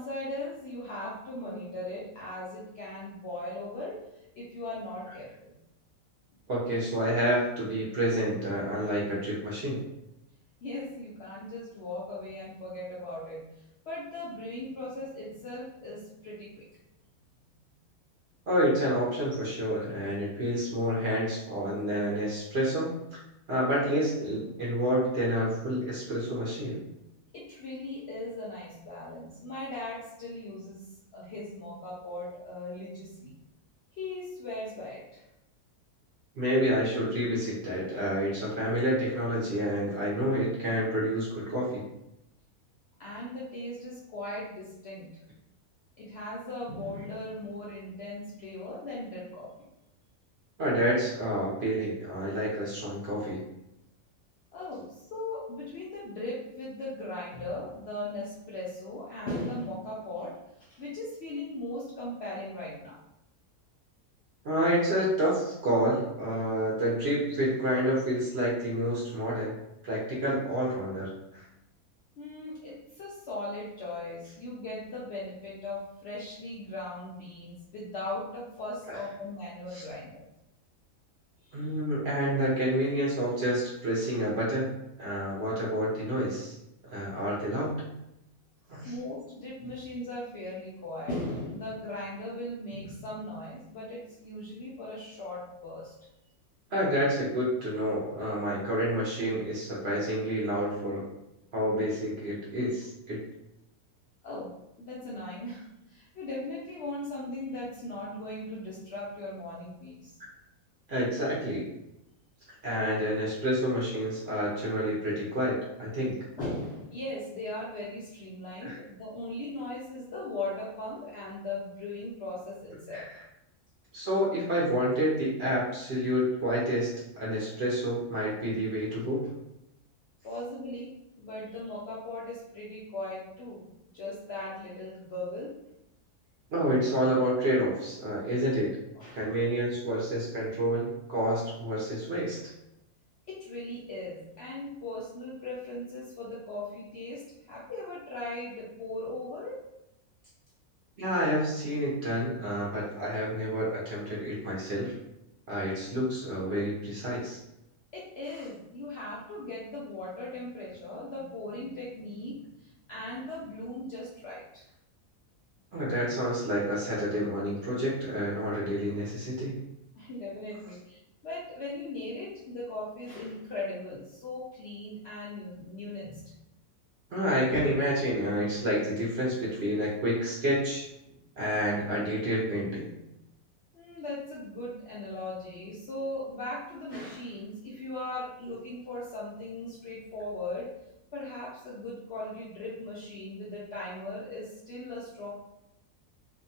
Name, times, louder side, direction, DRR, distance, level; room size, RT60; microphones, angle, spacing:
voice 1, 0.0-4.0 4.4-5.5 10.6-13.4 13.9-16.7 27.3-30.8 31.1-33.3 34.0-35.2 43.0-45.1 46.0-49.5 53.2-53.3 54.5-62.9 72.2-80.2 81.6-81.7 88.8-95.9 104.2-104.5 104.8-105.6 105.9-110.1 116.4-123.0 130.2-133.6 133.9-135.5 139.0-139.3 143.3-147.2 147.5-149.6 157.9-162.4 162.9-164.7 170.0-171.0 171.2-176.3 177.5-177.6 181.1-181.2 183.7-190.7 191.1-195.3, left 2 dB, 65° left, -6 dB, 0.6 m, -38 dB
voice 2, 6.5-9.8 18.5-23.2 23.5-26.8 36.4-41.8 50.6-53.4 64.4-69.5 69.8-71.4 78.9-79.0 79.7-79.8 81.5-84.7 85.0-86.5 86.8-87.8 88.7-88.9 96.7-101.0 101.5-103.2 110.9-111.6 112.6-116.2 118.6-118.8 122.9-123.1 123.9-129.3 136.5-138.7 139.1-142.4 151.0-154.9 155.5-157.4 165.7-169.6 177.1-180.9 181.4-182.9, equal, 55° right, -6 dB, 0.8 m, -29 dB
2.7 x 2.1 x 2.6 m, 0.86 s
omnidirectional pair, 1.6 m